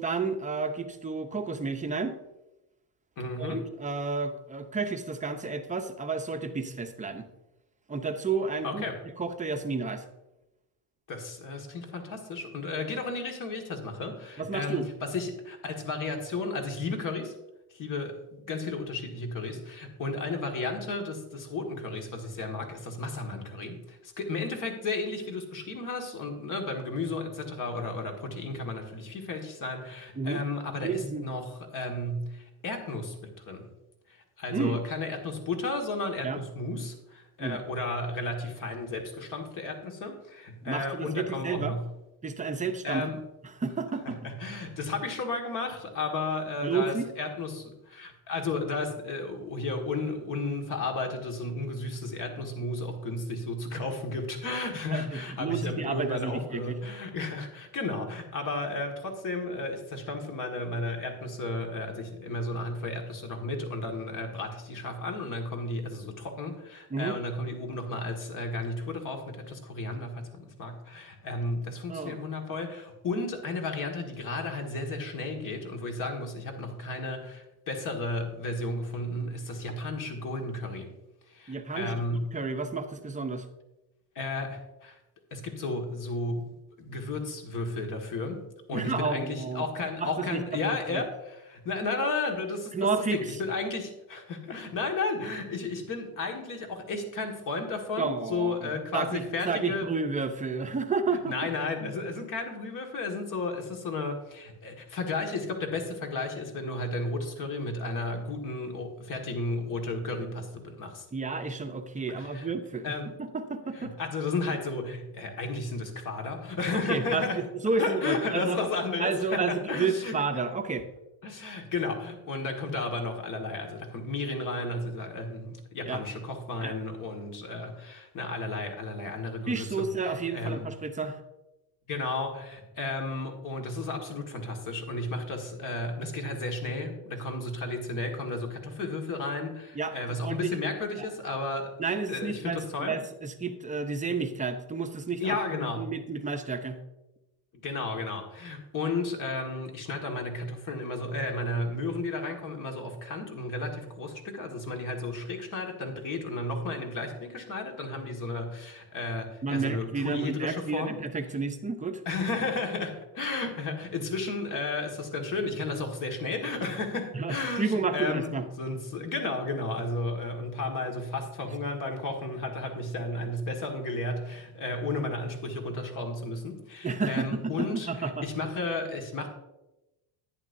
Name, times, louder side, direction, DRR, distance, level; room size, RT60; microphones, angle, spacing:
voice 1, 0.0-2.2 3.4-7.3 7.9-10.0 14.4-14.9 30.2-30.4 30.8-31.3 34.5-34.8 36.2-36.4 37.4-37.6 40.6-41.7 42.2-43.0 43.6-44.3 46.6-47.1 54.9-56.7 66.9-67.2 71.9-72.2 81.5-83.5 88.7-89.7 90.0-91.0 92.7-93.3 98.0-101.4 101.8-101.9 111.1-113.9 116.9-118.6 119.0-120.9 125.9-126.0 126.6-126.8 129.5-131.2 139.7-140.5 141.0-141.1 141.8-145.4 145.8-146.8 159.4-162.0 167.1-168.4 176.8-178.3, right 4 dB, 15° right, 7 dB, 0.7 m, -31 dB
voice 2, 3.2-3.7 8.6-9.0 11.1-17.4 17.7-33.7 34.1-41.9 42.8-43.2 44.1-80.9 81.3-82.3 84.2-85.0 85.3-86.5 86.8-88.4 88.7-99.9 101.3-111.1 112.2-112.5 112.8-113.1 113.7-117.4 117.8-120.1 121.2-130.7 131.9-141.7 142.1-143.0 145.2-145.9 147.6-161.0 162.1-168.3 168.6-179.3, left 3 dB, 45° left, 3 dB, 1.9 m, -33 dB
10.5 x 9.7 x 2.7 m, 0.97 s
cardioid pair, 110°, 44 cm